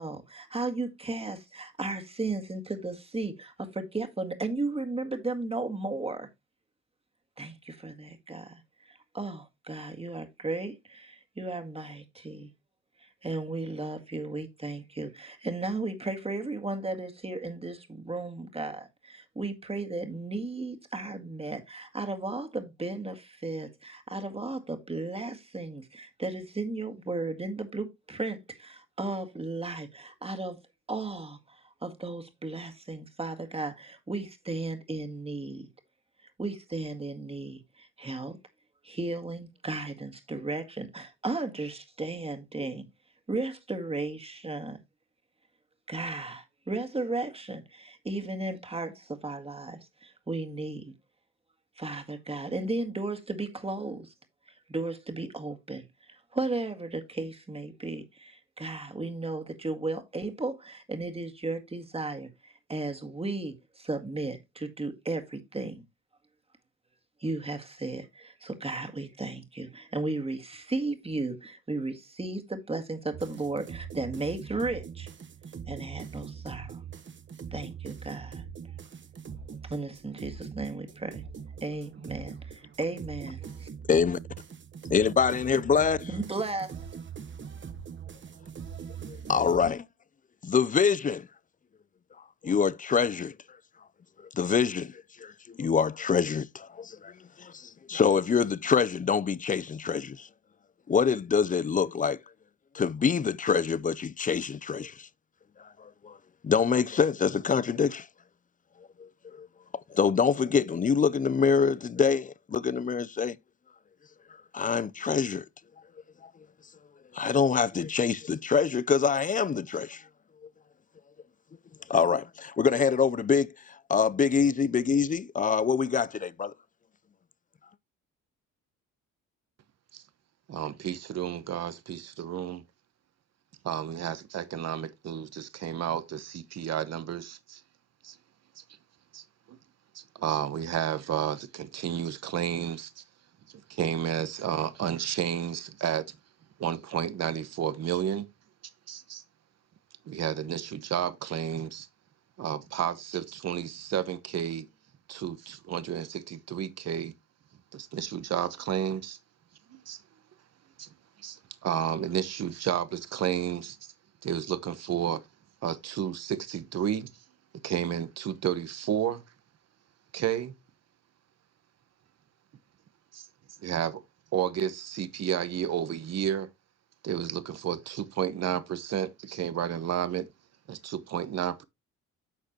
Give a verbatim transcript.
how you cast our sins into the sea of forgetfulness and you remember them no more. Thank you for that, God. Oh, God, you are great. You are mighty. And we love you. We thank you. And now we pray for everyone that is here in this room, God. We pray that needs are met out of all the benefits, out of all the blessings that is in your word, in the blueprint of life, out of all of those blessings, Father God, we stand in need. We stand in need. Health, healing, guidance, direction, understanding, restoration, God, resurrection, even in parts of our lives we need, Father God. And then doors to be closed, doors to be open, whatever the case may be. God, we know that you're well able and it is your desire as we submit to do everything you have said. So God, we thank you and we receive you. We receive the blessings of the Lord that makes rich and add no sorrow. Thank you, God. And it's in Jesus' name we pray. Amen. Amen. Amen. Anybody in here blessed? Blessed. All right. The vision. You are treasured. The vision. You are treasured. So if you're the treasure, don't be chasing treasures. What it, does it look like to be the treasure, but you're chasing treasures? Don't make sense. That's a contradiction. So don't forget, when you look in the mirror today, look in the mirror and say, I'm treasured. I don't have to chase the treasure because I am the treasure. All right. We're going to hand it over to Big uh, Big Easy. Big Easy. Uh, what we got today, brother? Um, peace to the room, guys. Peace to the room. Um, we had some economic news just came out, the C P I numbers. Uh, we have uh, the continuous claims came as uh, unchanged at one point nine four million. We had initial job claims uh, positive twenty-seven K to two hundred sixty-three K. That's initial jobs claims. Um, initial jobless claims, they was looking for uh, two sixty-three. It came in two thirty-four K. We have August C P I year over year. They was looking for two point nine percent. It came right in alignment. That's two point nine percent.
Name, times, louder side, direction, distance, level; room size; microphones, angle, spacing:
voice 1, 0.0-6.3 7.4-12.5 13.0-30.6 30.9-35.7 36.4-38.4 38.8-42.9 43.3-44.8 45.9-50.9 51.8-54.1 54.7-65.8 67.2-75.1 75.7-76.8 77.5-78.4 79.6-81.2 81.6-83.4 86.1-86.7, right 2 dB, 20° right, 2.0 m, -35 dB
instant rave, 73.1-89.7, right 7 dB, 40° right, 1.2 m, -42 dB
voice 2, 83.9-84.2 84.9-86.1 89.3-89.8 90.4-91.3 92.4-93.3 94.3-97.1 97.4-100.3 100.9-102.2 102.7-105.1 105.6-106.2 106.4-108.1 109.0-109.5 109.9-113.4 114.5-115.4 116.2-116.3 117.1-120.0 121.9-126.5, left 6 dB, 25° left, 0.5 m, -25 dB
voice 3, 130.5-132.6 133.6-137.6 138.0-138.2 138.6-138.7 139.1-139.6 139.9-143.0 143.7-146.1 146.6-148.3 148.9-149.2 150.1-151.9 152.4-154.7 155.1-157.1 157.7-159.2 159.7-160.0 160.8-160.9 161.2-163.8 164.2-165.2 165.6-167.1 167.6-169.2 170.1-170.5 173.1-173.2 173.6-174.0 174.3-176.5 177.0-180.3 180.7-181.6, right 10 dB, 60° right, 1.1 m, -31 dB
10.0 x 6.4 x 2.9 m
cardioid pair, 90°, 30 cm